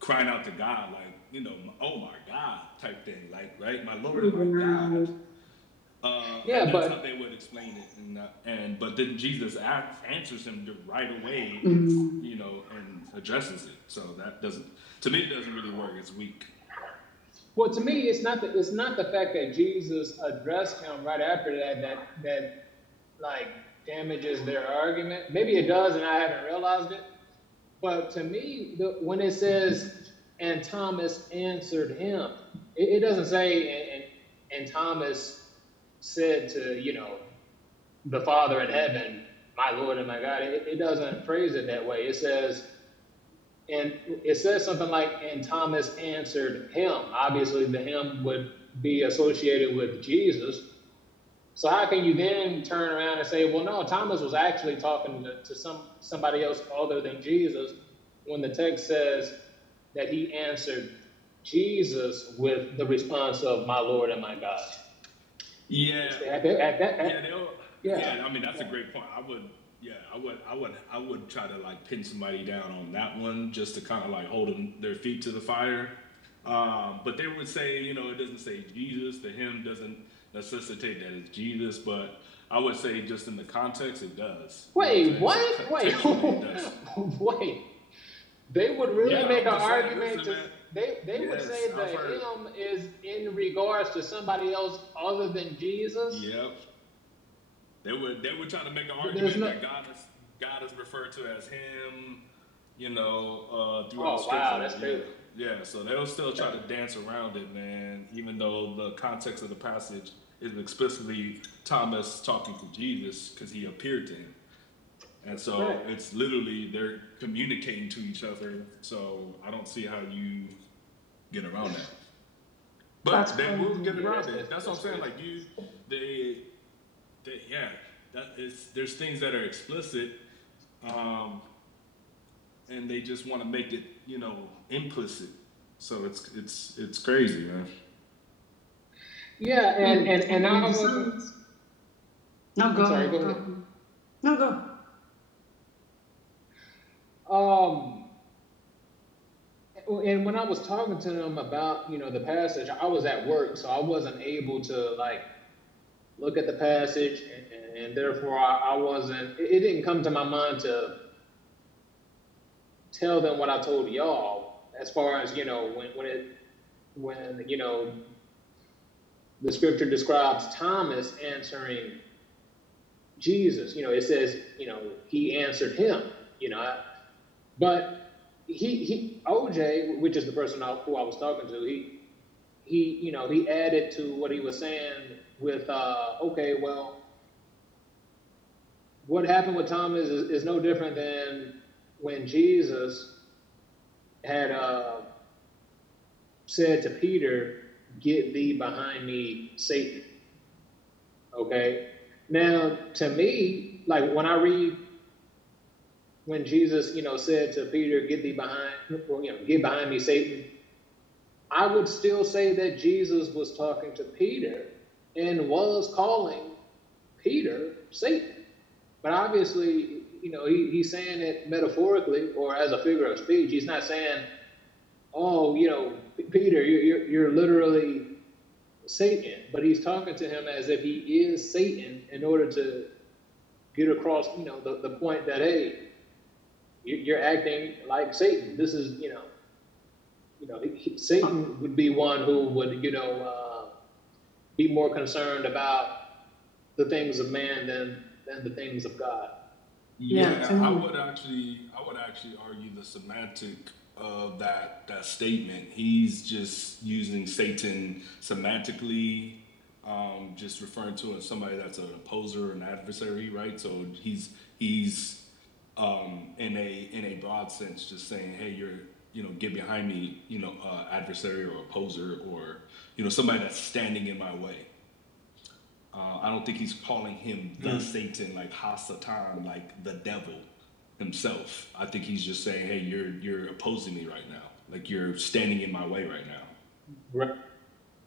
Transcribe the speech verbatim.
crying out to God, like, you know, oh my God type thing, like, right, my Lord and my God. Uh, yeah, that's but how they would explain it, and uh, and but then Jesus asks, answers him right away, mm-hmm. you know, and addresses it. So that doesn't, to me, it doesn't really work. It's weak. Well, to me, it's not the it's not the fact that Jesus addressed him right after that that that like damages their argument. Maybe it does, and I haven't realized it. But to me, the, when it says, "And Thomas answered him," it, it doesn't say, and, and, and Thomas said to, you know, the Father in heaven, "My Lord and my God." It, it doesn't phrase it that way. It says, and it says something like, "And Thomas answered him." Obviously, the him would be associated with Jesus. So how can you then turn around and say, well, no, Thomas was actually talking to, to some somebody else other than Jesus, when the text says that he answered Jesus with the response of, "My Lord and my God"? Yeah. At that, at that, at, yeah, yeah, yeah. I mean, that's yeah. a great point. I would, yeah, I would, I would, I would try to like pin somebody down on that one just to kind of like hold them, their feet to the fire. Um, but they would say, you know, it doesn't say Jesus. The him doesn't necessitate that it's Jesus, but I would say just in the context, it does. Wait, you know what? Wait, wait. They would really yeah, make an argument to. They they yes, would say the him is in regards to somebody else other than Jesus. Yep. They would they would try to make an argument no, that God is God is referred to as him, you know, uh, throughout oh, Scripture. Wow, that's crazy. Yeah, so they'll still try to dance around it, man. Even though the context of the passage is explicitly Thomas talking to Jesus because he appeared to him. And so right. it's literally they're communicating to each other. So I don't see how you get around that. But that's they will get around it. That's what I'm saying. Like you, they, they yeah. That is. There's things that are explicit, um, and they just want to make it, you know, implicit. So it's it's it's crazy, man. Yeah, and and and I was. No, go. Sorry, go ahead. No, go. Um, and when I was talking to them about, you know, the passage, I was at work, so I wasn't able to like look at the passage, and, and therefore I, I wasn't. It didn't come to my mind to tell them what I told y'all, as far as, you know, when when it when you know the scripture describes Thomas answering Jesus. You know, it says, you know, he answered him. You know. I, But he, he, O J, which is the person I, who I was talking to, he, he, you know, he added to what he was saying with, uh, okay, well, what happened with Thomas is, is no different than when Jesus had uh, said to Peter, "Get thee behind me, Satan." Okay. Now, to me, like when I read. When Jesus, you know, said to Peter, "Get thee behind, well, you know, get behind me, Satan," I would still say that Jesus was talking to Peter and was calling Peter Satan. But obviously, you know, he, he's saying it metaphorically or as a figure of speech. He's not saying, "Oh, you know, Peter, you're you're, you're literally Satan." But he's talking to him as if he is Satan in order to get across, you know, the, the point that, hey, you're acting like Satan. This is, you know, you know, he, Satan would be one who would, you know, uh, be more concerned about the things of man than than the things of God. Yeah, yeah I would actually, I would actually argue the semantic of that that statement. He's just using Satan semantically, um, just referring to as somebody that's an opposer, an adversary, right? So he's he's. Um, in a in a broad sense, just saying, hey, you're, you know, get behind me, you know, uh, adversary or opposer, or, you know, somebody that's standing in my way. Uh, I don't think he's calling him the mm. Satan, like Ha-Satan, like the devil himself. I think he's just saying, hey, you're you're opposing me right now, like you're standing in my way right now. Right.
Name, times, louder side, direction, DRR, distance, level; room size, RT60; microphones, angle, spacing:
voice 1, 0.0-5.0 6.0-11.8 12.2-16.5 65.7-66.4 67.0-69.5 69.8-75.9 76.4-86.6 89.0-90.5 91.1-92.2 96.1-96.7 97.8-102.2 102.8-110.1 110.4-114.3 115.2-120.5 121.3-121.9 123.0-126.4 127.2-127.8 128.1-130.1 130.8-131.4 132.7-135.3 135.8-137.8 250.0-253.6 254.0-259.3 259.8-265.2 265.8-268.8 269.1-274.7 275.9-280.4 281.0-286.5, left 3 dB, 85° left, 6 dB, 0.8 m, -33 dB
voice 2, 4.1-5.1 11.6-12.3 123.1-123.9 125.6-125.7 139.8-141.1 142.6-143.6 144.2-144.6 250.1-250.8, left 1 dB, 35° left, 7 dB, 1.0 m, -25 dB
voice 3, 6.5-6.9 15.8-15.9 16.7-17.0 17.6-22.4 23.2-23.5 23.9-27.0 27.8-30.1 30.4-32.3 32.8-34.0 34.5-35.3 36.0-37.2 38.0-39.2 39.6-42.6 43.7-48.5 48.7-50.6 51.6-57.7 58.3-59.3 59.9-60.9 61.4-64.8 65.4-65.5 66.2-67.1 67.8-68.1 68.5-68.7 84.8-87.5 87.9-88.2 88.5-90.4 90.7-96.3 99.0-99.5 104.0-105.0 115.3-115.8 121.6-121.9 124.0-125.0 139.0-141.1 142.8-143.3 147.3-148.1 149.9-155.2 156.2-160.9 162.9-164.4 164.7-166.2 167.0-167.9 169.4-172.0 173.2-176.0 176.4-176.8 177.6-177.8 178.5-179.0 179.2-181.8 182.7-186.9 189.1-191.5 192.0-193.0 194.2-195.1 196.5-197.5 197.9-200.0 201.3-201.8 202.3-204.8 206.3-210.4 211.5-214.7 215.1-216.5 217.2-218.2 219.0-224.2 225.1-226.0 226.3-228.0 228.8-232.8 233.8-235.7 236.8-239.3 240.4-243.7 244.6-245.9 246.8-248.0 248.3-249.3 250.3-250.4 277.6-277.8 286.9-287.3, equal, 5° right, 3 dB, 0.9 m, -27 dB
11.5 x 4.9 x 7.3 m, 0.94 s
head